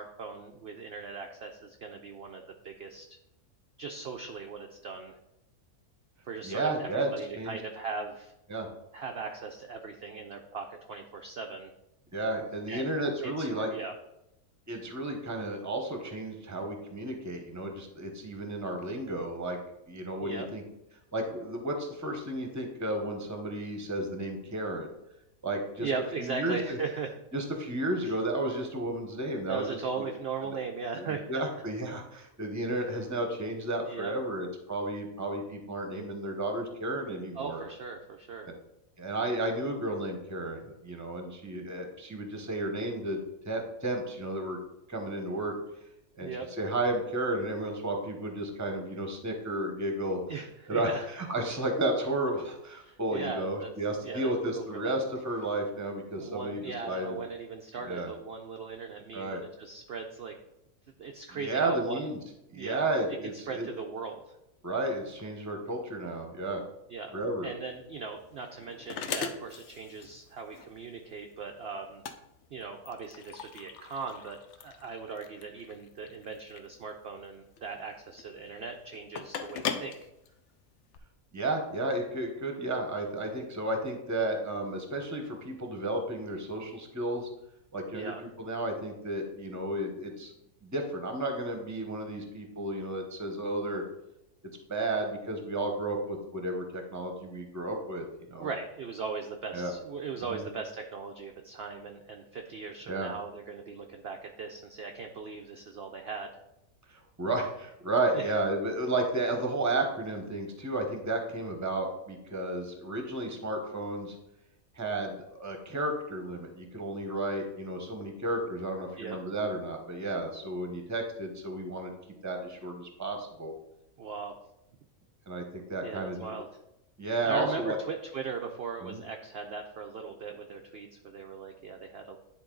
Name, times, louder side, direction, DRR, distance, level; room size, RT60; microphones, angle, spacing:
voice 1, 0.0-3.1 3.8-5.2 6.2-8.3 8.9-11.7 12.7-12.9 13.2-13.9 20.2-20.5 25.8-27.2 28.0-28.1 29.5-31.3 33.9-34.1 37.4-38.5 46.2-46.5 50.3-51.1 52.8-53.7 54.0-55.0 56.1-60.3 61.0-62.1 62.5-62.9 63.2-64.2 66.9-67.2 67.4-72.0 72.5-74.4 74.6-79.9 87.9-88.3 98.4-106.3 108.1-108.3 119.0-119.2 124.0-124.4 125.8-126.5 127.2-132.2, right 5 dB, 60° right, 3 dB, 0.6 m, -39 dB
voice 2, 6.4-7.1 7.4-7.6 8.5-8.7 12.1-13.7 14.7-19.6 19.9-20.6 21.1-24.9 25.4-25.9 26.2-26.8 27.3-29.8 31.0-37.6 39.0-43.2 43.4-44.6 44.9-45.5 46.2-46.3 46.6-50.2 50.7-57.2 57.9-58.1 59.1-59.4 61.3-62.2 62.5-63.7 64.6-66.6 67.1-67.5 81.3-87.3 87.7-90.3 90.6-93.8 94.7-98.0 98.3-98.5 99.5-99.7 100.3-100.5 102.9-103.1 106.9-114.2 114.7-121.9 122.2-123.5 125.3-126.3 127.0-127.8 128.8-129.0, right 1 dB, 15° right, 4 dB, 0.8 m, -32 dB
sound 1, 67.7-81.0, left 7 dB, 65° left, 0.8 m, -41 dB
9.9 x 3.9 x 3.8 m, 0.84 s
omnidirectional pair, 1.6 m